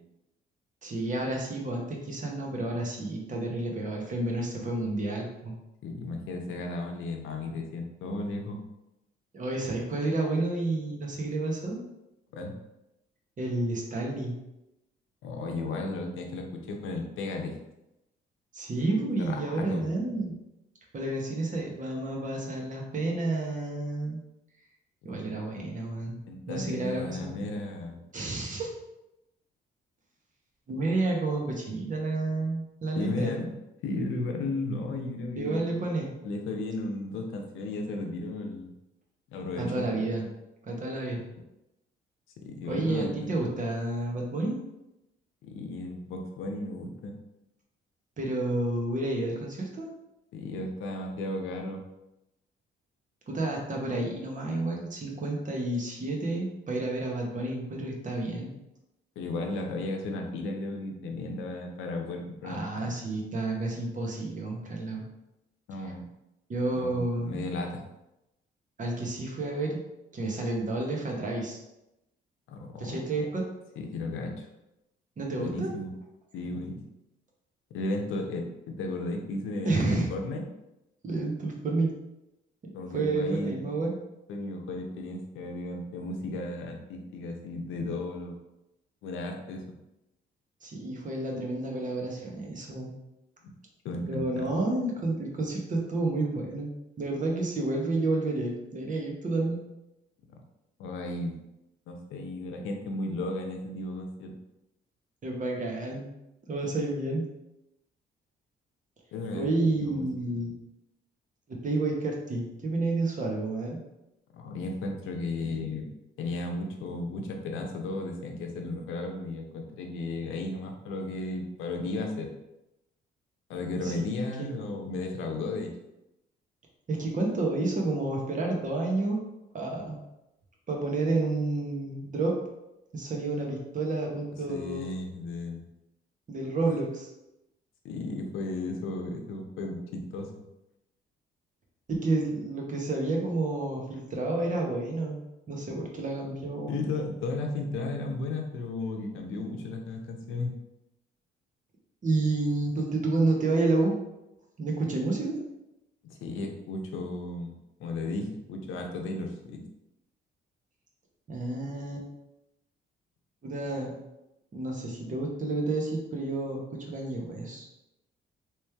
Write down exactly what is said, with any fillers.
Sí, ahora sí, pues antes quizás no, pero ahora sí está terrible pegado. El Freiburg se fue mundial, pues. Sí, imagínate si gana más Liga para mí de ciento goles, po. Oye, ¿sabes cuál era bueno y no sé qué le pasó? ¿Cuál? El Stanley. Oye, igual la última vez que lo escuché fue en el Pégate. Sí, pues, y ahora Raro. nada. O la canción esa de Vamos a pasar la pena. Igual era buena, man. No sé qué le habrá Entretenido, pasado. era. Media como cochinita la, la Sí, letra. mira, sí, igual no, yo creo Igual que le pone le fue bien en dos canciones y ya se retiró, el- para toda aprovechó. la vida. Para toda la vida. Sí, igual Oye, ¿a ti te lo. gusta Bad Bunny? Y Box Bunny me gusta. Pero hubiera ido al concierto. Sí, está demasiado caro. Puta, está por ahí nomás, igual, cincuenta y siete para ir a ver a Bad Bunny, encuentro que está bien. Pero igual la había que hacer una fila, creo que tremenda para, para poder comprar una Ah, entrada. sí, está casi imposible comprarla. No, no, Yo, me dio lata. al que sí fui a ver, que me sale el doble, fue a Travis. ¿Cachai Travis Oh, Scott? sí, sí lo cacho. ¿No te gusta? Buenísimo. Sí, buenísimo. El evento, eh, ¿te acordáis que hizo en el Fortnite? El tour Fortnite. Como que Fue para Fortnite mí más bueno. fue mi mejor experiencia de, de música artística, así, de todo lo, pura arte, eso. Sí, fue la tremenda colaboración, eso. Que me Pero encanta. no, el, con- el concierto estuvo muy bueno. De verdad que si vuelve yo volveré a ir. Debería ir tú también. No. O hay, no sé, y la gente es muy loca en ese tipo de conciertos. Es bacán. Lo vas a ir bien. ¿Qué otra Oye, canción de música? y el Playboy Carti, ¿qué opináis de su álbum, eh? No, yo encuentro que tenía mucho, mucha esperanza, todos decían que iba a ser el mejor álbum y encontré que ahí nomás para lo que, para lo que iba a ser, para lo que Sí, es prometía, que, no, me defraudó de hecho. es que cuánto hizo como esperar dos años para poner en un drop el sonido de una pistola a punto Sí, de- del Roblox. sí, fue eso, eso fue chistoso. Es que lo que se había como filtrado era bueno. No sé por qué la cambió, Sí, weón. to- todas las filtradas eran buenas, pero como que cambió mucho las ca- canciones. Y donde tú cuando te vayas a la U, ¿no escucháis música? Sí, escucho, como te dije, escucho harto Taylor Swift. Ah, puta, no sé si te gusta lo que te voy a decir, pero yo escucho Kanye West.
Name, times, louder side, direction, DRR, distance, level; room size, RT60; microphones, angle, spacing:
voice 1, 0.8-5.5 9.3-11.8 13.4-14.3 18.5-20.3 20.9-24.2 25.0-26.2 26.5-27.3 28.1-28.7 30.7-33.4 35.4-36.1 39.6-40.3 40.6-41.2 42.7-44.6 48.2-49.9 53.3-58.5 62.4-65.0 66.5-67.4 68.8-69.8 70.1-71.6 72.8-73.4 75.2-75.7 79.6-80.1 81.0-81.9 82.9-83.9 90.6-93.0 94.0-96.7 97.0-99.6 105.2-106.1 106.5-107.2 109.3-110.5 111.5-113.8 123.8-124.1 124.4-124.5 126.9-129.2 129.5-130.0 130.7-132.3 132.9-134.8 136.3-137.1 141.9-146.9 152.0-154.0 154.6-155.4 161.3-162.0 163.4-163.9 164.5-167.7, right 2 dB, 40° right, 0 dB, 1.1 m, -30 dB
voice 2, 5.8-8.6 12.3-12.5 15.2-17.6 19.2-19.9 26.3-28.0 33.0-33.5 33.8-35.6 36.2-38.7 39.3-39.9 42.4-43.3 45.4-47.1 50.3-51.8 59.2-62.9 65.7-66.0 66.7-67.8 72.5-73.3 73.8-74.5 75.4-75.9 76.3-76.8 77.7-80.4 82.7-83.6 84.3-88.4 89.0-89.6 93.4-93.5 93.8-94.2 100.8-101.3 101.9-104.3 109.1-109.5 109.8-110.3 114.3-115.9 116.2-122.3 123.5-125.7 134.5-135.6 137.8-140.4 146.7-150.5 156.2-159.6, left 2 dB, 85° left, 2 dB, 0.7 m, -34 dB
3.1 x 3.1 x 3.4 m, 0.90 s
cardioid pair, 90°, 20 cm